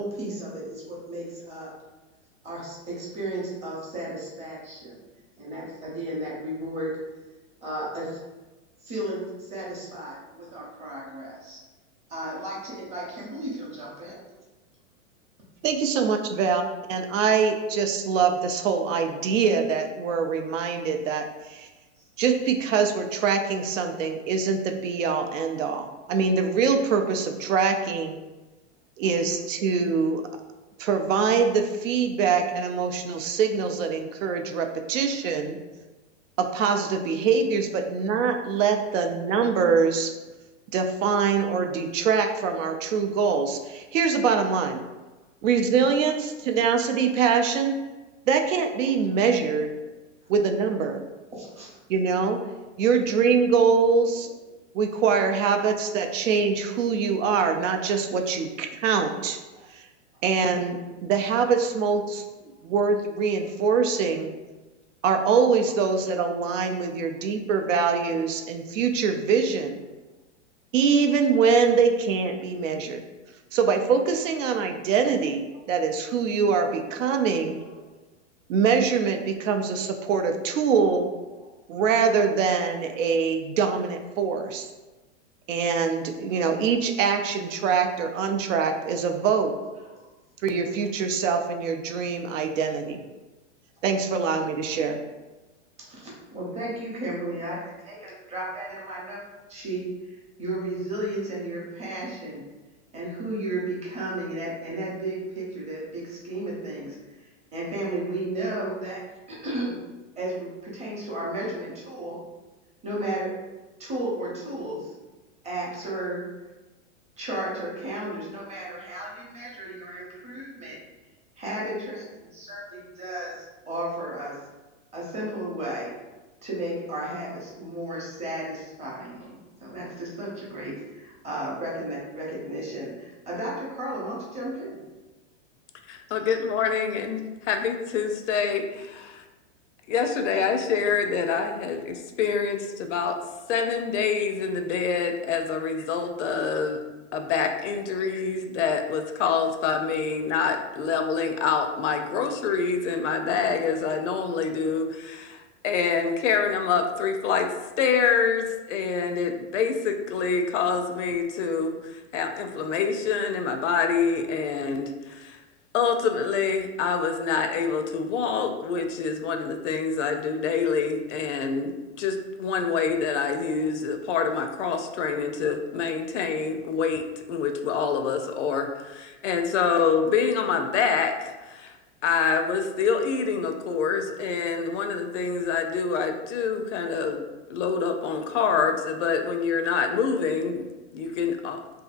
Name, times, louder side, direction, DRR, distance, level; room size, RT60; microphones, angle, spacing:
voice 1, 0.0-1.7 2.4-5.0 5.4-7.0 7.6-8.2 8.8-11.6 12.1-14.2 19.2-19.3 51.3-51.8 59.5-59.6 77.0-77.1 89.9-90.1 95.8-99.2 99.5-102.5 102.9-109.0 109.3-109.8 110.2-112.2 112.8-113.3 113.8-114.9 115.4-116.2 117.2-120.8 121.4-124.4 124.9-125.9 126.4-134.8 142.1-142.2 154.5-154.6, right 1 dB, 20° right, -5 dB, 0.7 m, -34 dB
voice 2, 15.6-21.7 22.2-28.2 29.0-30.2 30.8-35.6 36.4-40.1 40.7-44.8 45.4-47.7 48.3-49.7 50.3-51.0 51.9-52.4 52.8-54.3 54.7-59.4 59.7-59.9 60.2-62.2 62.6-64.3 65.0-69.8 70.7-73.0 73.5-77.6 78.5-81.1 81.7-84.7 85.5-89.5 90.4-93.0 93.8-95.0, right 5 dB, 85° right, 6 dB, 0.5 m, -24 dB
voice 3, 135.9-139.2 139.9-143.2 143.5-146.8 147.1-157.5 157.8-165.4 165.7-177.0 177.3-181.7 182.0-190.7 190.9-191.6, left 6 dB, 70° left, 6 dB, 0.5 m, -26 dB
2.7 x 2.5 x 2.4 m, 1.1 s
hypercardioid pair, 125°, 37 cm